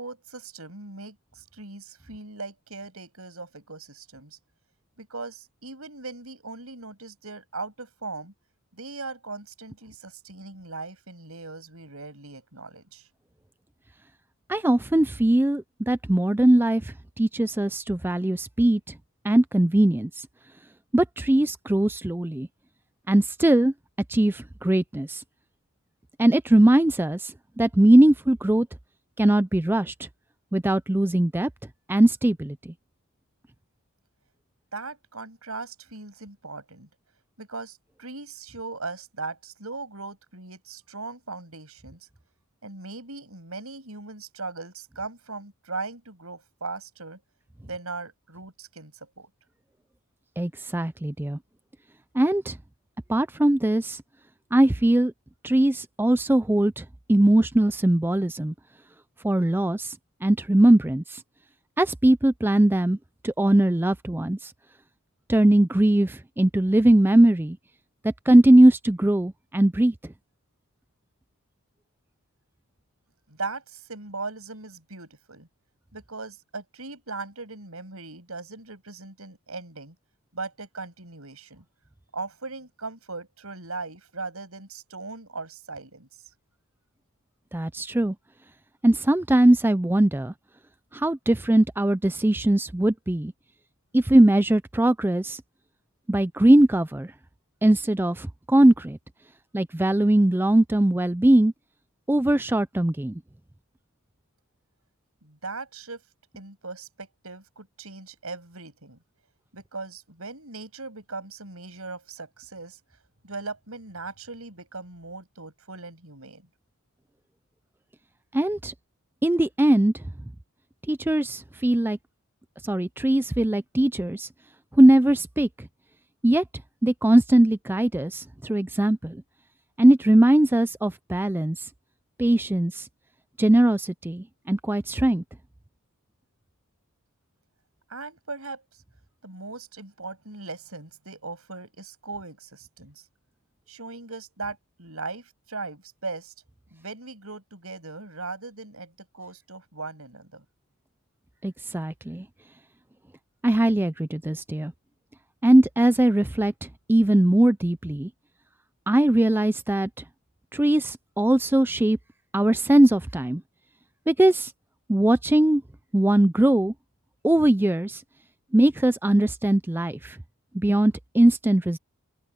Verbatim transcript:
Both system makes trees feel like caretakers of ecosystems because even when we only notice their outer form, they are constantly sustaining life in layers we rarely acknowledge. I often feel that modern life teaches us to value speed and convenience, but trees grow slowly and still achieve greatness. And it reminds us that meaningful growth cannot be rushed without losing depth and stability. That contrast feels important because trees show us that slow growth creates strong foundations, and maybe many human struggles come from trying to grow faster than our roots can support. Exactly, dear. And apart from this, I feel trees also hold emotional symbolism for loss and remembrance, as people plant them to honor loved ones, turning grief into living memory that continues to grow and breathe. That symbolism is beautiful because a tree planted in memory doesn't represent an ending but a continuation, offering comfort through life rather than stone or silence. That's true. And sometimes I wonder how different our decisions would be if we measured progress by green cover instead of concrete, like valuing long term well being over short term gain. That shift in perspective could change everything because when nature becomes a measure of success, development naturally becomes more thoughtful and humane. And in the end, teachers feel like, sorry, trees feel like teachers who never speak, yet they constantly guide us through example. And it reminds us of balance, patience, generosity, and quiet strength. And perhaps the most important lessons they offer is coexistence, showing us that life thrives best when we grow together rather than at the cost of one another. Exactly. I highly agree to this, dear. And as I reflect even more deeply, I realize that trees also shape our sense of time because watching one grow over years makes us understand life beyond instant results.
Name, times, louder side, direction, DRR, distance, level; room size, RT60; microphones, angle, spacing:
voice 1, 0.0-4.4 5.0-8.3 8.7-13.1 34.7-36.9 37.4-42.1 42.6-47.2 47.6-49.3 73.3-75.5 75.9-79.9 80.3-81.6 82.1-86.1 105.2-106.0 106.3-109.0 109.5-112.8 113.2-116.4 137.9-138.6 139.2-143.1 143.7-146.3 146.7-150.4, right 3 dB, 80° right, 6.8 m, -38 dB
voice 2, 14.5-18.8 19.2-20.3 20.9-22.5 23.1-23.7 24.1-25.2 26.2-28.7 29.2-30.1 30.5-31.5 31.9-32.7 50.4-51.4 52.1-52.6 53.1-54.0 54.5-55.1 55.4-58.5 59.2-61.2 61.8-63.0 63.2-64.5 65.3-67.6 68.3-70.1 87.5-88.2 88.8-90.3 90.9-93.3 93.9-95.4 96.1-97.1 97.6-99.0 99.5-101.5 102.1-103.2 118.3-118.7 119.2-120.0 120.9-122.0 122.6-124.3 124.7-125.7 126.2-126.4 126.8-129.2 129.8-131.7 132.2-132.9 133.4-135.2 151.4-152.3 153.4-154.7 155.4-158.1 158.9-159.9 160.5-162.0 162.3-163.4 164.1-164.5 164.9-165.6 165.9-166.7 167.2-168.0 168.5-170.2 170.5-171.8, right 1 dB, 10° right, 0.4 m, -20 dB
open air
head